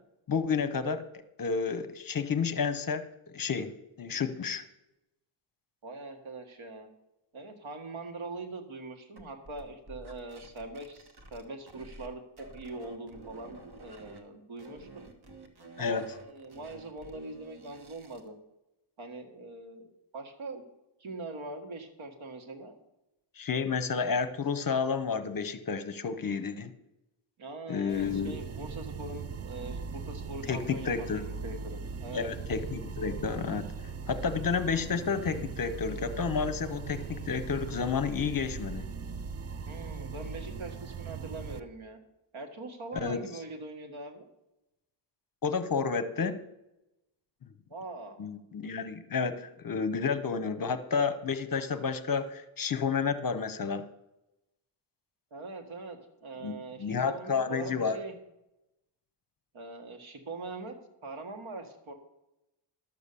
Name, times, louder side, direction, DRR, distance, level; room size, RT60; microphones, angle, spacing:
voice 1, 0.3-1.0 1.4-3.1 3.3-4.6 15.8-16.1 23.4-26.7 27.7-28.4 30.5-31.2 32.1-33.6 34.1-38.9 42.9-43.2 45.4-46.4 48.2-53.9 56.4-58.0, left 5 dB, 45° left, 12 dB, 0.8 m, -31 dB
voice 2, 5.8-6.9 7.3-15.1 15.8-18.4 19.0-20.6 21.0-22.8 27.4-32.3 39.7-42.0 42.3-44.3 47.7-48.2 55.3-58.1 59.5-60.8 61.0-61.9, right 2 dB, 75° right, 5 dB, 1.9 m, -42 dB
sound 1, 9.2-12.1 12.4-14.2 14.6-18.3, right 2 dB, 50° right, 1.5 m, -50 dB
sound 2, 27.9-41.6, right 5 dB, 35° right, 0.4 m, -39 dB
12.0 x 6.9 x 6.8 m, 0.92 s
wide cardioid pair, 130°, 49 cm